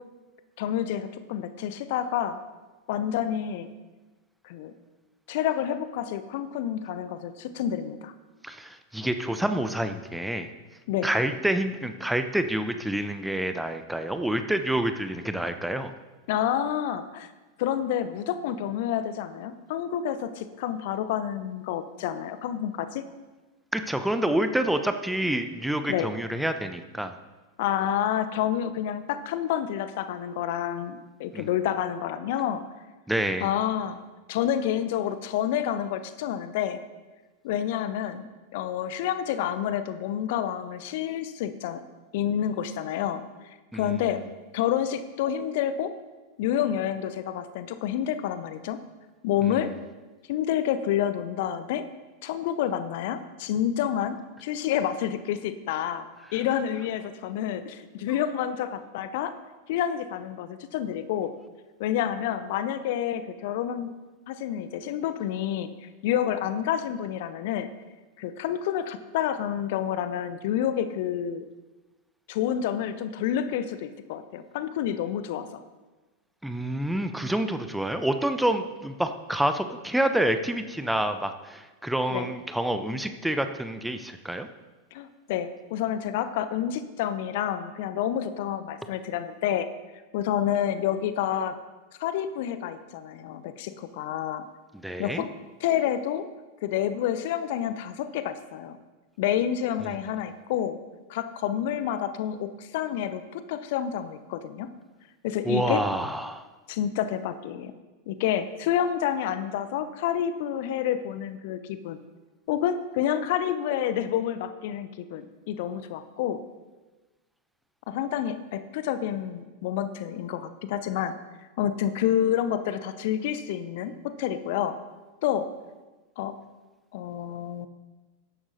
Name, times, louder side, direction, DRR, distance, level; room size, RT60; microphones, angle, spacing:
voice 1, 0.6-2.4 2.9-3.7 4.4-4.7 5.3-8.1 10.9-11.1 16.3-17.3 17.6-23.0 25.9-26.1 27.6-32.6 33.4-34.0 34.3-36.8 37.4-41.8 42.1-43.2 43.7-44.3 44.5-45.9 46.4-48.8 49.2-49.8 50.3-51.9 52.2-59.4 59.7-61.3 61.8-63.9 64.3-67.7 68.2-71.4 72.3-75.6 82.1-82.3 84.9-89.7 90.1-91.6 92.0-94.4 95.0-95.3 95.6-96.3 96.6-98.8 99.2-100.8 101.1-104.7 105.2-105.8 106.7-107.7 108.1-112.0 112.5-116.4 117.9-121.2 121.6-124.8 125.2-125.5 126.2-126.4 126.9-127.7, left 10 dB, 50° left, 12 dB, 0.8 m, -29 dB
voice 2, 8.4-10.5 11.0-15.9 23.7-27.1 31.3-31.5 33.1-33.5 43.7-44.0 76.4-84.5 94.8-95.2 99.8-99.9 105.5-106.5, right 1 dB, 5° right, 8 dB, 0.8 m, -28 dB
13.5 x 11.0 x 4.1 m, 1.2 s
figure-of-eight pair, 90°, 0 cm